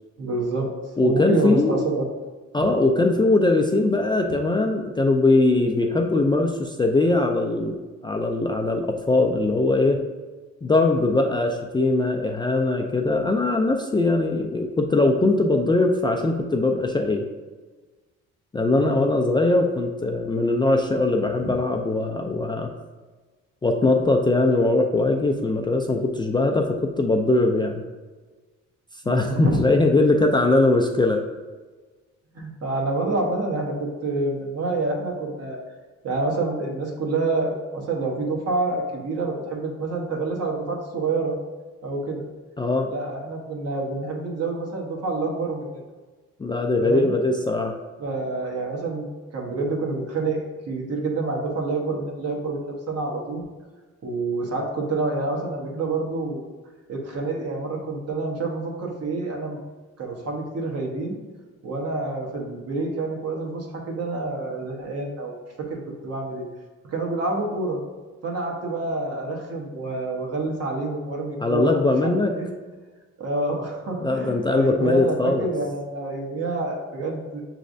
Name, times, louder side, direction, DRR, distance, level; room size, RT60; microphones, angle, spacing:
voice 1, 0.2-0.7 1.0-2.1 18.8-19.0 21.4-21.5 29.0-29.6 32.3-35.6 36.0-41.4 41.8-42.3 42.9-45.8 46.8-47.2 48.0-49.1 49.3-53.4 54.0-56.4 56.9-59.6 60.0-61.2 61.6-66.5 66.9-67.8 68.2-72.5 73.2-77.4, right 3 dB, 55° right, 0 dB, 1.1 m, -28 dB
voice 2, 1.0-1.8 2.5-7.8 8.0-10.0 10.6-17.3 18.5-22.7 23.6-27.8 29.1-31.2 42.6-42.9 46.4-47.7 71.4-72.3 74.0-75.5, left 2 dB, 15° left, 1 dB, 0.3 m, -21 dB
6.1 x 3.2 x 2.6 m, 1.3 s
cardioid pair, 90°, 30 cm